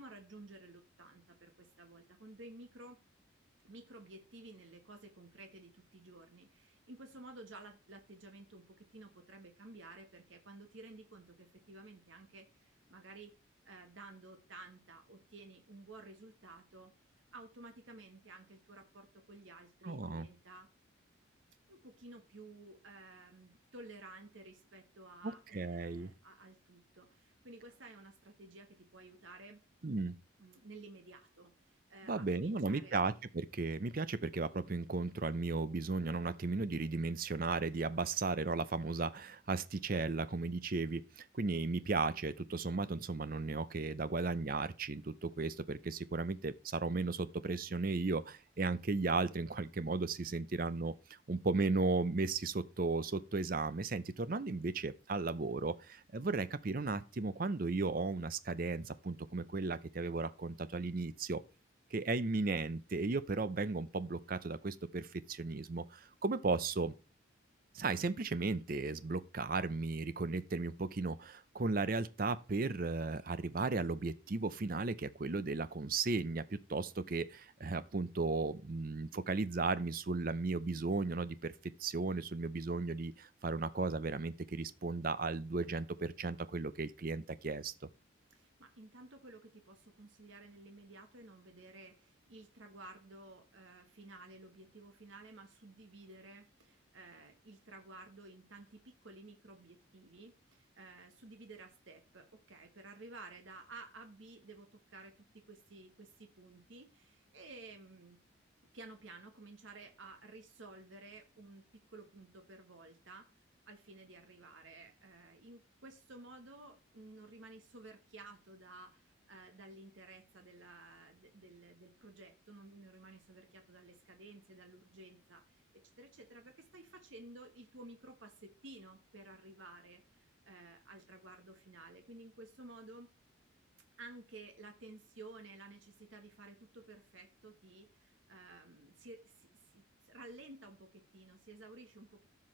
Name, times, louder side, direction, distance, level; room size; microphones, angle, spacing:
voice 1, 0.0-3.0 3.6-13.3 13.6-16.9 17.3-20.7 21.7-29.6 30.4-33.1 88.3-108.2 108.7-113.3 113.7-125.6 126.0-133.1 134.0-142.3, right 2 dB, 75° right, 1.2 m, -54 dB
voice 2, 19.8-20.3 25.2-26.1 29.8-30.1 32.0-50.9 51.3-61.4 61.9-66.9 67.7-81.5 81.8-87.7, right 3 dB, 45° right, 0.6 m, -35 dB
15.0 x 5.8 x 3.2 m
head